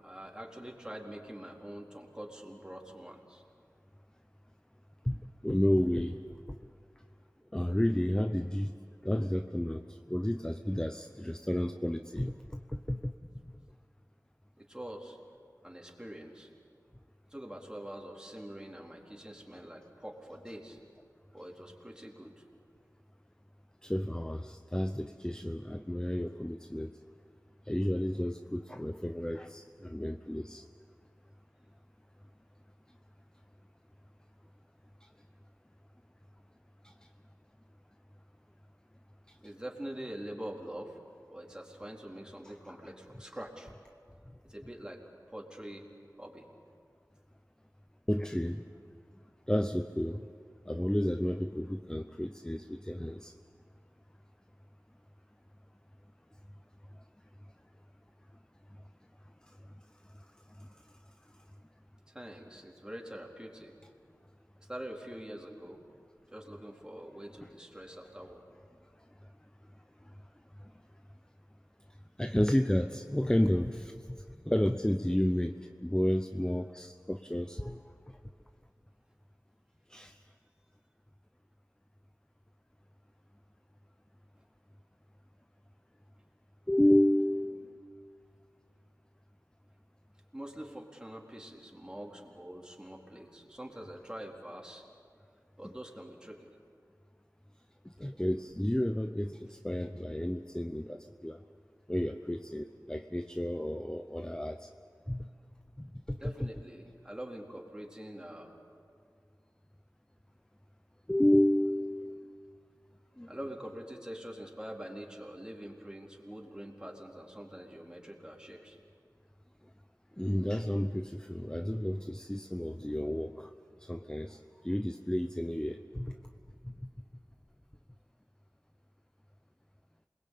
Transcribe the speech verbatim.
I actually tried making my own tonkotsu broth once. Oh no way. Uh, really? How did you how did that turn out? Was it as good as the restaurant's quality? It was an experience. It took about twelve hours of simmering, and my kitchen smelled like pork for days. But it was pretty good. Twelve hours. That's dedication. I admire your commitment. I usually just go to my favorite ramen place. It's definitely a labor of love, but it's satisfying to make something complex from scratch. It's a bit like pottery hobby. Poetry. That's so cool. I've always admired people who can create things with their hands. Thanks, it's very therapeutic. I started a few years ago, just looking for a way to distress after work. I can see that. What kind of what kind of things do you make? Boils, mugs, sculptures? Mostly functional pieces, mugs, bowls, small plates. Sometimes I try a vase, but those can be tricky. Okay. Do you ever get inspired by anything in particular when you are creating, like nature or, or other art? Definitely, I love incorporating uh, I love incorporating textures inspired by nature, leaf imprints, wood grain patterns, and sometimes geometrical shapes. Mm, that sounds beautiful. I do love to see some of the, your work sometimes. Do you display it anywhere?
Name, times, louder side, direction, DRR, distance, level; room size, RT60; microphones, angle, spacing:
voice 1, 0.0-3.4 14.6-15.2 15.6-16.5 17.3-20.8 21.3-22.4 39.4-41.0 41.3-43.7 44.4-45.0 45.3-45.9 46.2-46.5 62.1-63.7 64.7-65.8 66.3-68.4 90.3-94.8 95.6-96.5 106.2-108.6 113.3-118.8, right 1 dB, 10° right, -1 dB, 4.1 m, -45 dB
voice 2, 5.0-6.2 6.5-6.6 7.5-8.7 9.0-13.1 23.8-26.9 27.7-30.6 36.8-36.9 39.3-39.4 48.1-48.6 49.5-50.3 50.7-53.3 60.6-60.7 72.2-75.5 75.8-78.2 79.9-80.2 86.7-87.9 97.8-101.4 101.9-104.7 105.1-105.3 105.8-106.5 111.1-112.3 113.2-113.3 120.2-123.5 123.8-126.1 126.6-126.8, left 1 dB, 10° left, 7 dB, 0.8 m, -31 dB
28.0 x 21.5 x 8.6 m, 2.1 s
wide cardioid pair, 50°, 7 cm